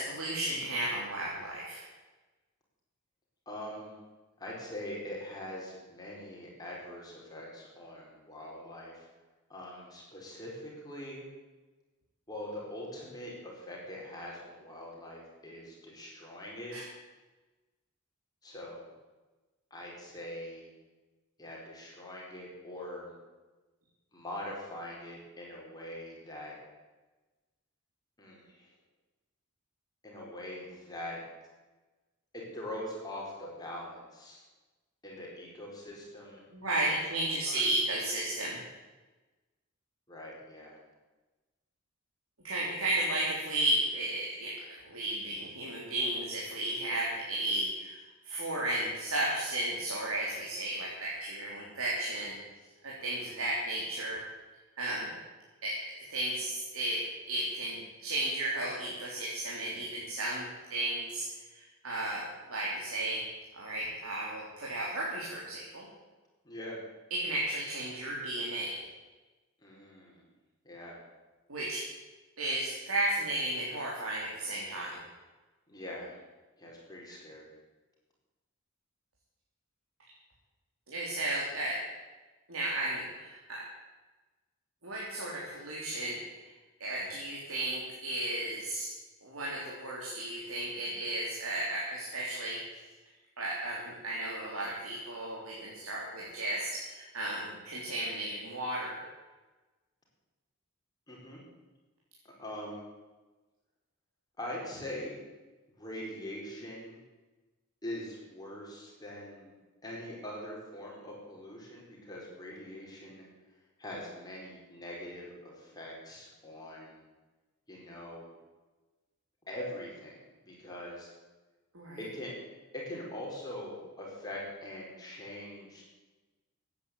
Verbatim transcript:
Pollution handle wildlife? Um, I'd say it has many adverse effects on wildlife. Um, specifically, well, the ultimate effect it has on wildlife is destroying it. So I'd say, yeah, destroying it or modifying it in a way that, mm, in a way that it throws off the balance in the ecosystem. Right, it changes the Um, ecosystem. right, yeah. Kind kind of like if we, eh, you know, we being human beings, if we have a foreign substance, or as we say, like bacterial infection, or things of that nature, um, eh, things it it can change your whole ecosystem, and even some things, uh, like say, all right, I will put out herpes, for example. Yeah. It can actually change your D N A, Mm, yeah. which is fascinating and horrifying at the same time. Yeah. Yeah, it's pretty scary. And so, uh, now, I mean, uh, what sort of pollution uh, do you think is one of the worst? Do you think it is, uh, uh, especially? Uh, um, I know a lot of people. We can start with just um, contaminating water. Mhm. Um, I'd say radiation is worse than any other form of pollution because radiation has many negative effects on, you know, everything because it Right. can it can also affect and change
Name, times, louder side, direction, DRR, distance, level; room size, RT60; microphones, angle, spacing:
voice 1, 0.0-1.8 16.7-16.8 36.5-38.6 42.4-44.5 44.8-52.3 52.8-54.2 54.8-55.1 55.6-55.8 56.1-57.0 57.3-63.2 63.5-65.9 67.1-68.8 71.5-71.8 72.4-75.0 80.9-81.8 82.5-83.6 84.8-86.5 86.8-88.9 89.2-92.6 93.4-99.0 121.7-122.0, right 1 dB, 85° right, -5 dB, 3.4 m, -34 dB
voice 2, 3.5-3.9 4.4-9.1 9.5-11.2 12.3-16.7 18.4-18.8 19.7-20.7 21.4-23.1 24.1-26.5 28.2-28.7 30.0-31.2 32.3-34.4 35.0-36.4 36.7-37.7 40.1-40.8 53.2-53.5 66.4-66.8 69.6-70.2 70.6-71.0 75.7-76.2 76.6-77.5 101.1-101.4 102.2-102.9 104.4-105.1 105.8-107.0 107.8-109.5 109.8-113.2 113.8-117.0 117.7-118.3 119.5-120.2 120.4-121.1 122.0-122.3 122.7-125.8, left 1 dB, 20° left, -3 dB, 4.4 m, -43 dB
14.5 x 9.5 x 8.3 m, 1.2 s
head